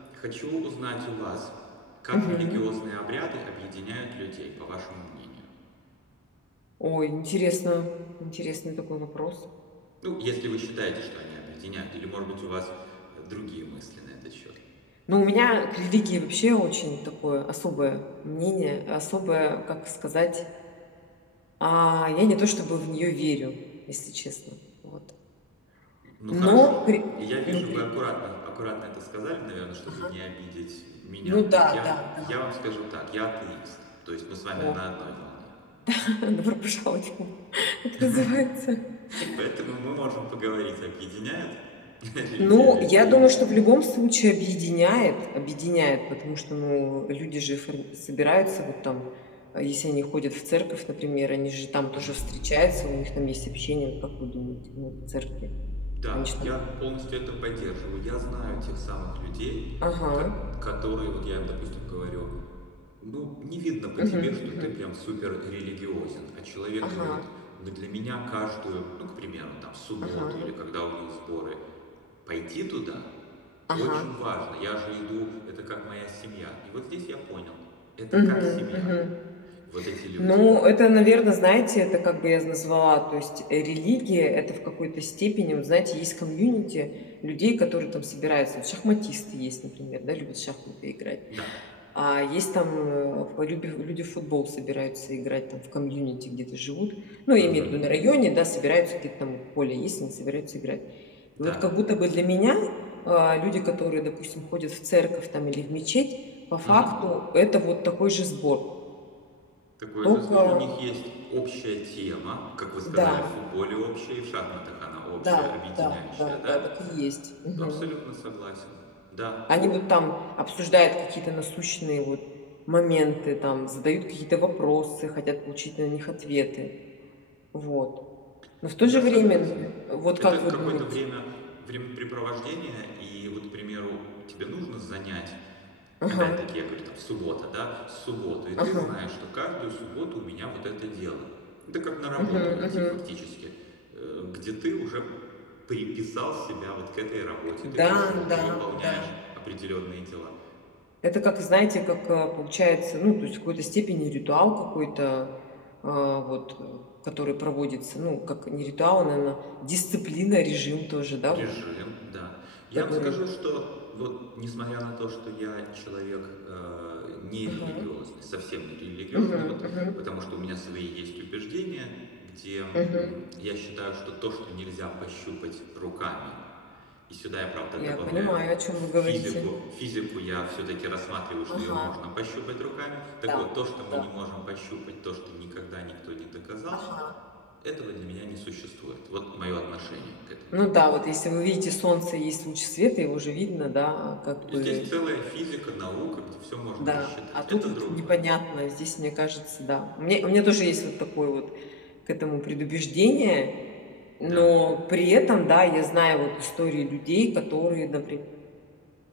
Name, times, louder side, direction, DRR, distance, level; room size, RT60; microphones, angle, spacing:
voice 1, 0.1-1.5 2.0-5.4 10.0-14.5 26.0-26.8 27.1-31.4 31.7-31.9 32.2-33.8 34.1-35.5 38.0-38.2 39.1-41.5 42.0-43.2 51.9-52.2 55.9-59.6 60.1-60.3 60.6-62.3 63.0-67.2 67.6-68.9 69.2-71.6 72.3-73.1 73.7-77.6 78.0-78.9 79.7-80.3 91.3-91.5 97.4-97.7 101.4-101.6 106.6-106.9 109.8-111.0 111.3-116.6 117.6-118.8 119.1-119.4 128.7-129.4 130.2-131.2 131.6-134.0 134.3-135.3 136.2-141.3 141.7-143.5 143.9-145.0 145.7-149.1 149.4-150.3 161.3-163.6 163.9-171.9 172.2-176.4 177.1-178.4 178.8-186.8 187.6-190.7 194.5-198.1 204.2-204.5, right 1 dB, 85° right, 0 dB, 3.8 m, -34 dB
voice 2, 2.1-2.6 6.8-7.9 8.2-9.3 15.1-20.4 21.6-23.5 23.9-24.4 24.8-25.0 26.3-27.0 27.4-27.8 29.9-30.1 31.2-32.3 34.6-34.8 35.9-38.8 39.1-39.4 42.4-49.0 49.5-53.9 54.2-55.2 56.1-56.6 59.8-60.3 64.0-64.7 66.8-67.2 70.0-70.5 73.7-74.1 78.1-79.1 80.2-86.9 87.2-90.6 90.8-91.5 91.9-96.9 97.3-98.9 99.2-100.8 101.4-102.7 103.0-106.1 106.5-108.6 110.0-110.6 112.9-113.3 115.2-115.5 115.8-117.2 117.4-117.8 119.5-122.2 122.7-126.7 127.5-127.9 128.6-130.8 136.0-136.4 138.6-138.9 142.2-143.0 147.6-149.1 151.0-155.3 155.8-159.4 159.6-161.4 162.8-163.2 167.5-167.8 169.1-169.9 172.7-173.1 177.8-179.4 181.5-182.0 183.3-183.5 183.9-184.0 186.7-187.1 190.5-194.8 196.8-197.1 197.3-201.4 202.1-203.5 204.2-208.2, left 3 dB, 50° left, 8 dB, 0.8 m, -24 dB
sound 1, 52.2-62.4, left 1 dB, 70° left, 1.4 m, -35 dB
29.0 x 17.5 x 6.0 m, 2.6 s
head